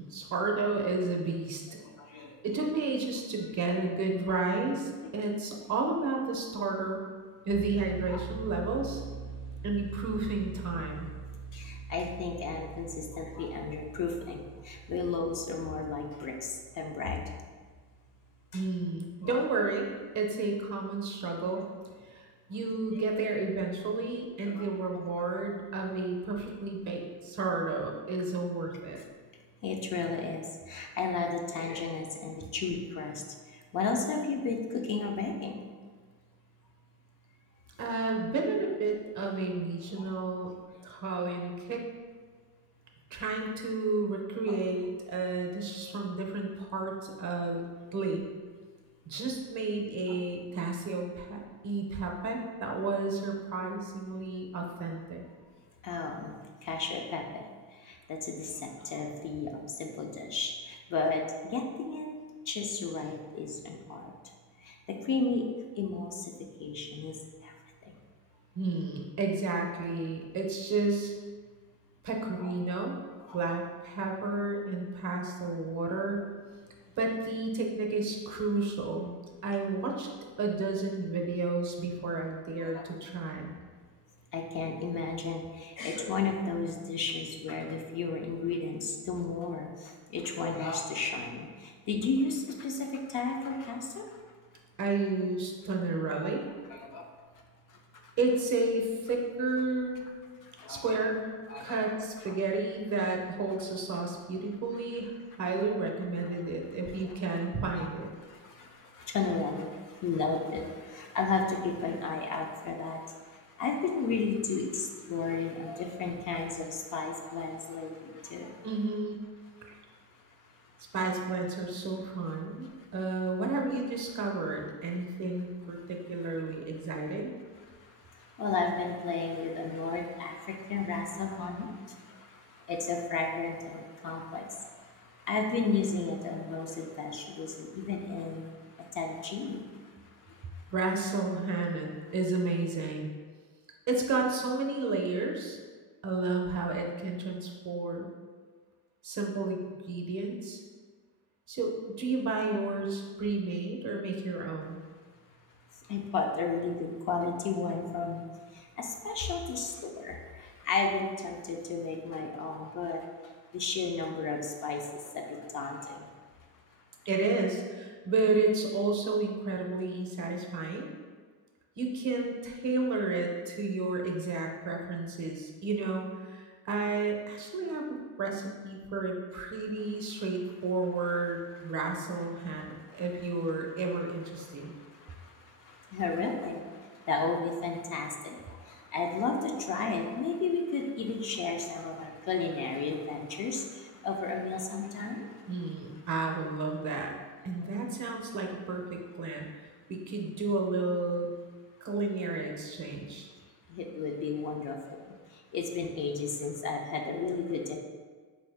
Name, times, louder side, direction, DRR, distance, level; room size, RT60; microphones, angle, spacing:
voice 1, 0.0-1.8 2.4-7.0 7.5-9.0 9.6-11.1 18.5-21.7 22.1-29.0 37.8-40.5 40.8-41.8 43.1-47.6 47.9-48.2 49.1-55.2 68.6-71.1 72.0-72.9 73.3-76.3 77.0-79.1 79.4-80.1 80.4-83.5 94.8-96.5 98.2-100.0 100.7-101.2 101.6-105.1 105.4-108.1 118.6-119.2 119.7-119.8 120.9-127.3 140.7-143.1 143.9-145.6 146.0-148.1 149.0-150.6 151.5-154.8 167.1-170.9 171.8-177.9 178.2-184.7 195.5-197.1 197.4-199.5 199.9-201.3 201.8-203.3, right 3 dB, 45° right, 2 dB, 0.6 m, -32 dB
voice 2, 1.7-2.6 5.0-5.1 8.1-8.2 11.5-17.4 18.5-18.6 19.2-19.4 22.6-22.7 24.5-24.6 25.2-25.3 25.9-26.0 29.0-29.1 29.6-35.6 39.9-40.1 40.8-40.9 44.5-44.6 49.1-49.2 50.1-50.2 55.8-62.1 62.5-64.1 64.6-65.5 65.8-66.3 66.6-68.0 72.4-72.9 73.2-73.6 82.6-82.9 84.3-94.3 96.2-96.3 96.7-97.1 97.7-98.1 100.4-101.1 101.5-101.9 102.2-102.4 105.5-105.6 106.2-106.4 106.9-107.9 108.2-118.7 119.6-120.9 122.6-122.9 125.8-125.9 127.5-140.7 155.2-155.4 155.7-167.1 182.4-183.0 184.4-196.1 203.4-207.8, left 4 dB, 50° left, 3 dB, 0.5 m, -34 dB
sound 1, 7.5-18.4, right 5 dB, 90° left, 0.8 m, -44 dB
3.8 x 2.7 x 3.3 m, 1.5 s
cardioid pair, 115°, 41 cm